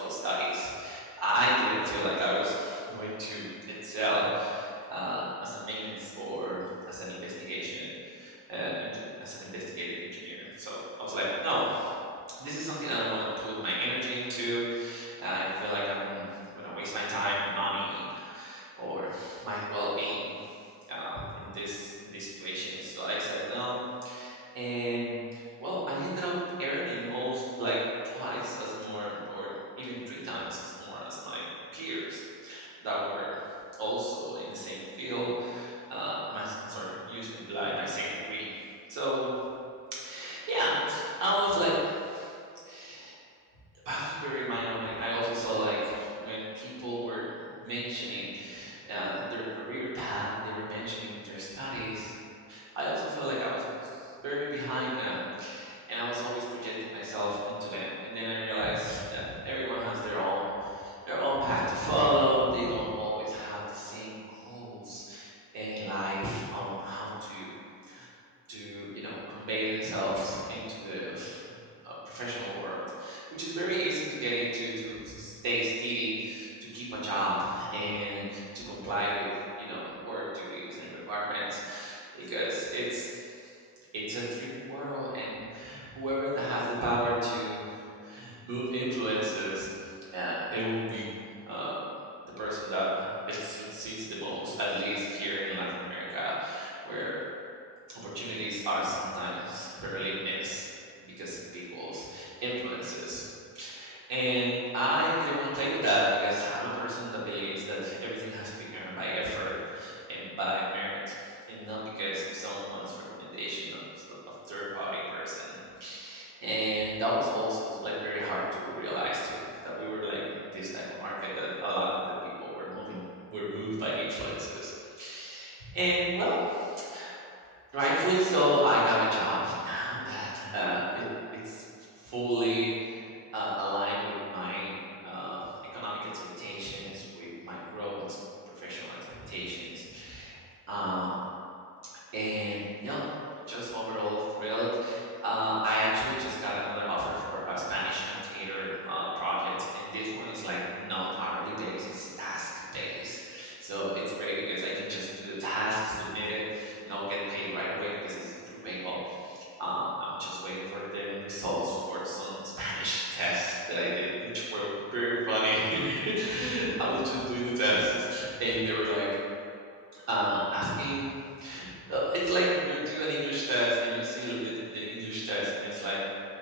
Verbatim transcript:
studies. I didn't feel like I was going to excel uh, as a maintenance or as an investigation uh, into as an investigative engineer. So I was like, no, this is something I don't want to put my energy into. I feel like I'm going to waste my time, my money, or my well-being uh, in this in this situation. So I said no, and well, I ended up earning almost like twice as more, or even three times as more as my peers that were also in the same field. Uh, my sorry, using like my same degree. So yeah, I was like, I was very reminded when I also saw like when people were mentioning uh, their career path and they were mentioning their studies. I also felt like I was very behind them, and I was always projecting myself into them. And then I realized that everyone has their own their own path to follow. They don't always have the same goals in life on how to to you know convey themselves into the uh, professional world, which is very easy to get into, to stay steady, to keep a job, and to comply with you know work duties and requirements, because it's it's a driven world, and whoever that has the power to move influences, uh, they will be um, the person that it succeeds the most, at least here in Latin America, where opportunities are sometimes fairly mixed because of people's influences. And I didn't want to play with that because I'm a person that believes that everything has to be earned by effort and by merit, and not because of someone's recommendation of, of third party person. And that was also like very hard to realize too, that we were like in this type of market that a lot of the people were moving were moved by influences. And well, rightfully so, I got a job now that uh, it, it's fully uh, aligned with my uh, economic expectations, with my growth as professional expectations. Um, and yeah, just overall thrilled. Uh, I actually just got another offer for a Spanish annotator uh, project, and this one is like not hourly based; it's task based. So it's great because I can just do the task, submit it, and I'll get paid right away because it's through PayPal. Um, I'm just waiting for the results for some Spanish tests that I did, which were very funny. I was just doing the tests, and they were like uh, asking. Uh, it's like when you do an English test and you see the, the English test, and it's like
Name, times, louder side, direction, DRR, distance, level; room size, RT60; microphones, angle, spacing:
voice 1, 0.0-3.5 3.8-11.9 12.4-16.2 16.5-20.5 20.9-23.8 24.0-29.5 29.8-33.4 33.8-38.5 38.9-39.3 39.9-42.3 42.6-43.1 43.8-47.3 47.5-52.1 52.5-67.5 67.8-68.1 68.5-71.6 71.8-79.3 79.6-83.5 83.9-87.7 88.0-91.1 91.5-91.8 92.4-97.2 97.9-100.7 101.0-103.2 103.5-114.2 114.5-121.9 122.2-123.0 123.3-127.1 127.7-131.0 131.4-131.6 132.0-134.8 135.0-135.5 135.7-136.0 136.4-138.2 138.5-139.0 139.3-140.4 140.7-141.1 142.1-143.2 143.5-164.1 164.3-169.1 169.9-176.0, equal, 80° right, -6 dB, 1.2 m, -32 dB
3.8 x 2.8 x 2.9 m, 2.4 s
supercardioid pair, 60°, 42 cm